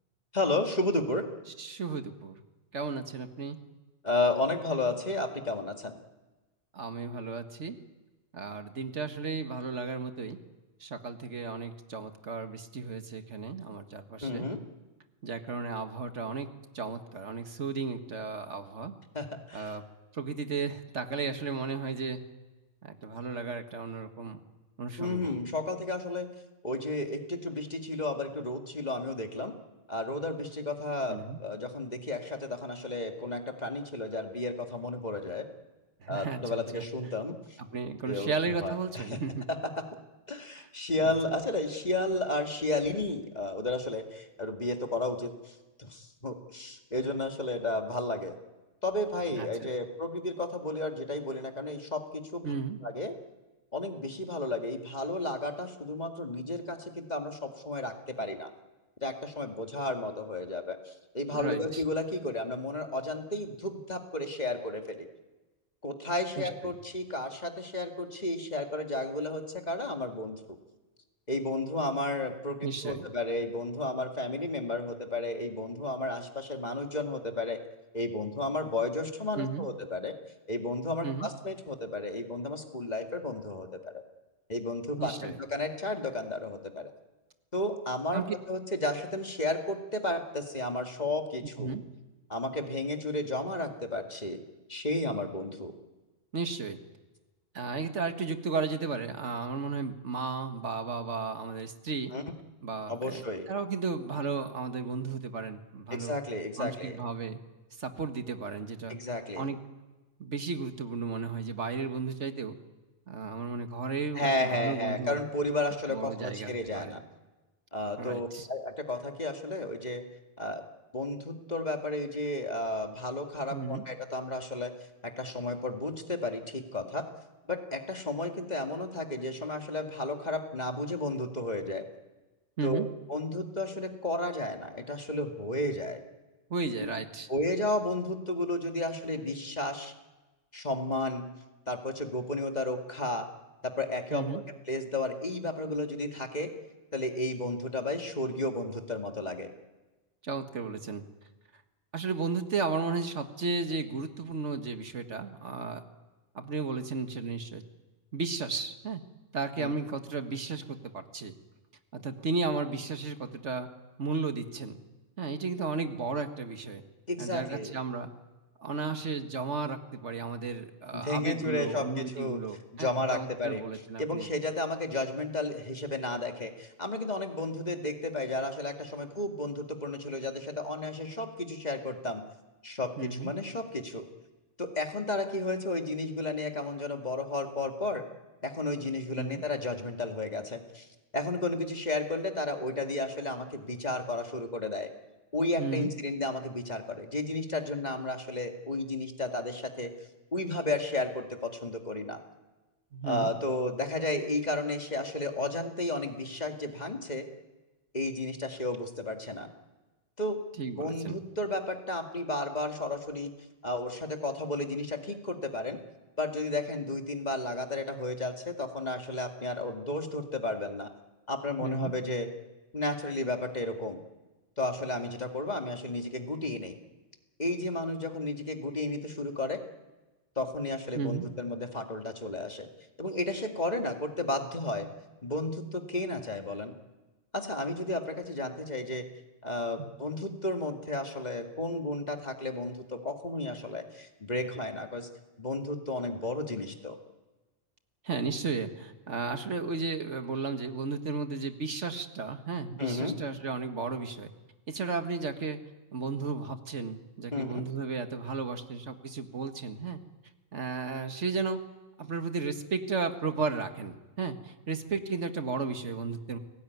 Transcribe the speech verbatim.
Hello, শুভ দুপুর। শুভ দুপুর। কেমন আছেন আপনি? আ অনেক ভালো আছি। আপনি কেমন আছেন? আমি ভালো আছি। আর দিনটা আসলেই ভালো লাগার মতোই। সকাল থেকে অনেক চমৎকার বৃষ্টি হয়েছে এখানে আমার হুম, চারপাশে। হুম। যার কারণে আবহাওয়াটা অনেক চমৎকার, অনেক সুদিং একটা আবহাওয়া। আ প্রকৃতিতে তাকালেই আসলে মনে হয় যে একটা ভালো লাগার একটা অন্যরকম হুম, অনুষঙ্গ। হুম। সকাল থেকে আসলে ওই যে একটু, একটু বৃষ্টি ছিল, আবার একটু রোদ ছিল আমিও দেখলাম। আর রোদ আর বৃষ্টির কথা হুম। আ যখন দেখি একসাথে তখন আসলে কোন একটা প্রাণী ছিল যার বিয়ের কথা মনে পড়ে যায়। আ আচ্ছা, ছোটবেলা আচ্ছা। থেকে শুনতাম আপনি কোন যে ওরকম শিয়ালের কথা হয়। বলছেন? শিয়াল আচ্ছা। আসলে শিয়াল আর শিয়ালিনী আ ওদের আসলে আর বিয়ে তো করা উচিত। তো এজন্য আসলে এটা ভাল লাগে। তবে ভাই এই আচ্ছা। যে প্রকৃতির কথা বলি আর যেটাই বলি না কেন এই সবকিছু হুম, ভালো লাগে। অনেক বেশি ভালো লাগে। এই ভালো লাগাটা শুধুমাত্র নিজের কাছে কিন্তু আমরা সবসময় রাখতে পারি না। এটা একটা সময় বোঝার মতো হয়ে যাবে। এই ভালো রাইট। লাগাগুলা কি করি? আমরা মনের অজান্তেই ধুপধাপ করে শেয়ার করে ফেলি। কোথায় শেয়ার সেটাই। করছি, কার সাথে শেয়ার করছি, এই শেয়ার করার জায়গাগুলো হচ্ছে কারা? আমার বন্ধু। এই বন্ধু আমার প্রকৃতি নিশ্চয়ই। হতে পারে, এই বন্ধু আমার ফ্যামিলি মেম্বার হতে পারে, এই বন্ধু আমার আশপাশের মানুষজন হতে পারে, এই বন্ধু আমার বয়োজ্যেষ্ঠ হু, হু, মানুষও হতে পারে, এই বন্ধু আমার হু, হু। ক্লাসমেট হতে পারে, এই বন্ধু আমার স্কুল লাইফের বন্ধুও হতে পারে। এই বন্ধু পাশের নিশ্চয়ই। দোকানের চায়ের দোকানদারও হতে পারে। তো আমার এমনকি কথা হচ্ছে যার সাথে আমি শেয়ার করতে পারতেছি আমার সবকিছু, হুম, আমাকে ভেঙে চুরে জমা রাখতে পারছি, সেই আমার বন্ধু। নিশ্চয়ই। আ এক্ষেত্রে আরেকটু যুক্ত করা যেতে পারে। আ আমার মনে হয় মা, বাবা বা আমাদের স্ত্রী হুম? বা এ অবশ্যই। তারাও কিন্তু ভালো আমাদের বন্ধু হতে পারেন। ভালো এক্সাক্টলি, এক্সাক্টলি, মানসিকভাবে সাপোর্ট দিতে পারেন। যেটা এক্সাক্টলি। অনেক বেশি গুরুত্বপূর্ণ মনে হয় যে বাইরের বন্ধু চাইতেও আ আমার মনে হয় ঘরেও হ্যাঁ, একটা হ্যাঁ, ভালো হ্যাঁ। বন্ধু কারণ পরিবার একটা আসলে বড় কখনো জায়গা ছেড়ে হতে যায় পারে। না। আ তো রাইট। এ একটা কথা কি আসলে ওই যে আ বন্ধুত্বর ব্যাপারে এই যে আ ভালো খারাপ হুম, কোনটা এটা তো আমরা আসলে একটা সময় পর বুঝতে পারি ঠিক কথা। বাট একটা সময় কিন্তু এমনও থাকে যে সময় আসলে ভালো খারাপ না বুঝে বন্ধুত্ব হয়ে যায়। হু, তো হু। বন্ধুত্ব আসলে করা যায় না। এটা আসলে হয়ে যায়। হয়ে যায় রাইট। হয়ে যাওয়া বন্ধুত্বগুলো যদি আসলে বিশ্বাস, সম্মান, তারপর হচ্ছে গোপনীয়তা রক্ষা, তারপর একে হু, হু। অপরকে প্লেস দেওয়ার এই ব্যাপারগুলো যদি থাকে, তাহলে এই বন্ধুটা ভাই স্বর্গীয় বন্ধুত্বের মতো লাগে। চমৎকার বলেছেন। আসলে বন্ধুত্বে আমার মনে হয় যে সবচেয়ে যে গুরুত্বপূর্ণ যে বিষয়টা আ আপনিও বলেছেন সেটা নিশ্চয়ই। বিশ্বাস, হ্যাঁ? তাকে হুম, আমি কতটা বিশ্বাস করতে পারছি। অর্থাৎ তিনি আমার বিশ্বাসের কতটা মূল্য দিচ্ছেন। হ্যাঁ? এটা কিন্তু অনেক বড় একটা বিষয়। আ যার এক্সাক্টলি। কাছে আমরা অনায়াসে জমা রাখতে পারি আমাদের আ ভেঙে চুরে আবেগগুলো, সবকিছু অনুভূতিগুলো। হ্যাঁ? জমা রাখতে চমৎকার পারি বলেছেন এবং আপনি। সে যাতে আমাকে judgmental হিসেবে না দেখে। আমরা কিন্তু অনেক বন্ধুদের দেখতে পাই যারা আসলে একটা সময় খুব বন্ধুত্বপূর্ণ ছিল, যাদের সাথে অনায়াসে সবকিছু শেয়ার করতাম। হুম, সবকিছু হুম। মানে সবকিছু। তো এখন তারা কি হয়েছে ওই জিনিসগুলা নিয়ে কেমন যেন বড় হওয়ার পর, পর এখন ওই জিনিসগুলা হুম, নিয়ে হুম। তারা judgmental হয়ে গেছে। এখন কোন কিছু শেয়ার করলে তারা ওইটা দিয়ে আসলে আমাকে বিচার করা শুরু করে দেয়। ওই হুম, একটা হুম। ইনসিডেন্ট দিয়ে আমাকে বিচার করে। যে জিনিসটার জন্য আমরা আসলে ওই জিনিসটা তাদের সাথে ওইভাবে আর শেয়ার করতে পছন্দ করি না। আ হুম। তো দেখা যায় এই কারণে সে আসলে অজান্তেই অনেক বিশ্বাস যে ভাঙছে, এই জিনিসটা সেও বুঝতে পারছে না। তো ঠিক বলেছেন। বন্ধুত্বর ব্যাপারটা আপনি বারবার সরাসরি আ ওর সাথে কথা বলে জিনিসটা ঠিক করতে পারেন। বাট যদি দেখেন দুই তিন বার লাগাতার এটা হয়ে যাচ্ছে, তখন আসলে আপনি আর ওর দোষ ধরতে পারবেন না। আপনার হুম, মনে হুম। হবে যে ন্যাচারালি ব্যাপারটা এরকম। তো আসলে আমি যেটা করব আমি আসলে নিজেকে গুটিয়ে নেই। এই যে মানুষ যখন নিজেকে গুটিয়ে নিতে শুরু করে তখনই আসলে হুম, হুম। বন্ধুত্বের মধ্যে ফাটলটা চলে আসে। এবং এটা সে করে না, করতে বাধ্য হয়। বন্ধুত্ব কে না চায় বলেন? আচ্ছা আমি যদি আপনার কাছে জানতে চাই যে আ বন্ধুত্বর মধ্যে আসলে কোন গুণটা থাকলে বন্ধুত্ব কখনোই আসলে ব্রেক হয় না? 'কজ বন্ধুত্ব অনেক বড় জিনিস তো। হ্যাঁ, নিশ্চয়ই। আ আসলে ওই যে আ বললাম যে বন্ধুত্বের মধ্যে যে বিশ্বাসটা, হ্যাঁ? হুম, হুম, বিশ্বাসটা আসলে অনেক বড় বিষয়। এছাড়া আপনি যাকে বন্ধু ভাবছেন, যাকে হুম, হুম। বন্ধু ভেবে এত ভালোবাসছেন, সবকিছু বলছেন, হ্যাঁ? আ সে যেন আপনার প্রতি রেসপেক্ট টা প্রপার রাখেন, হ্যাঁ? রেসপেক্ট কিন্তু একটা বড় বিষয় বন্ধুত্বের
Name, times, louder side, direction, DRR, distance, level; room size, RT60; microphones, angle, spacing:
voice 1, 0.3-1.3 4.0-5.9 14.2-14.6 19.1-19.7 25.0-26.3 26.6-29.5 29.9-35.5 36.1-37.4 38.1-38.3 38.6-39.2 39.5-39.6 40.3-48.4 48.8-52.5 52.8-53.1 53.7-58.5 59.0-65.1 65.8-70.6 71.3-77.6 77.9-80.1 80.5-84.0 84.5-86.9 87.5-88.2 88.5-91.7 92.3-94.4 94.7-95.7 102.1-102.2 102.9-103.5 105.9-107.0 108.9-109.5 114.1-117.0 117.7-120.0 120.4-120.6 120.9-124.7 125.0-127.1 127.5-131.9 132.6-132.8 133.1-136.0 136.8-136.9 137.3-139.9 140.5-141.3 141.7-143.3 143.6-144.4 144.7-146.5 146.9-149.5 159.6-159.7 167.1-167.7 170.9-172.4 172.7-173.6 174.0-182.3 182.6-184.1 184.6-188.0 188.4-190.9 191.1-194.9 195.3-199.9 200.3-202.2 203.0-207.3 207.9-209.5 210.2-210.4 210.8-213.3 213.6-215.8 216.2-220.9 221.3-222.3 222.7-224.0 224.6-226.8 227.4-229.6 230.4-232.7 233.0-234.9 235.2-236.7 237.3-239.1 239.4-245.1 245.4-247.0 252.8-253.1 257.3-257.7, left 2 dB, 35° left, 4 dB, 2.3 m, -33 dB
voice 2, 1.6-2.4 2.7-3.6 6.7-7.8 8.3-10.4 10.8-14.5 15.2-16.5 16.7-18.9 19.5-19.8 20.1-22.2 22.8-24.4 24.8-25.4 31.1-31.4 36.0-36.8 37.7-39.5 40.6-40.7 41.0-41.1 49.3-49.7 52.4-52.8 61.3-61.8 66.4-66.8 72.6-73.1 79.4-79.7 81.0-81.3 85.0-85.4 88.1-88.3 91.6-91.8 96.3-96.8 97.5-102.1 102.6-106.2 106.6-107.4 107.8-109.0 109.4-109.6 110.2-112.6 113.1-115.2 115.9-116.9 118.0-118.5 123.5-123.8 132.6-132.9 136.5-137.3 144.1-144.4 150.2-151.0 151.9-155.8 156.4-157.6 158.1-159.0 159.3-161.3 161.9-163.7 164.0-164.8 165.2-166.8 167.2-168.1 168.6-174.3 183.0-183.3 189.2-189.4 195.6-195.9 202.9-203.3 210.6-211.2 221.6-221.9 230.9-231.3 239.8-239.9 248.0-254.3 254.7-255.6 255.9-260.0 260.5-261.6 262.0-266.4, right 4 dB, 70° right, 7 dB, 1.9 m, -34 dB
29.5 x 18.5 x 9.4 m, 1.2 s
omnidirectional pair, 1.2 m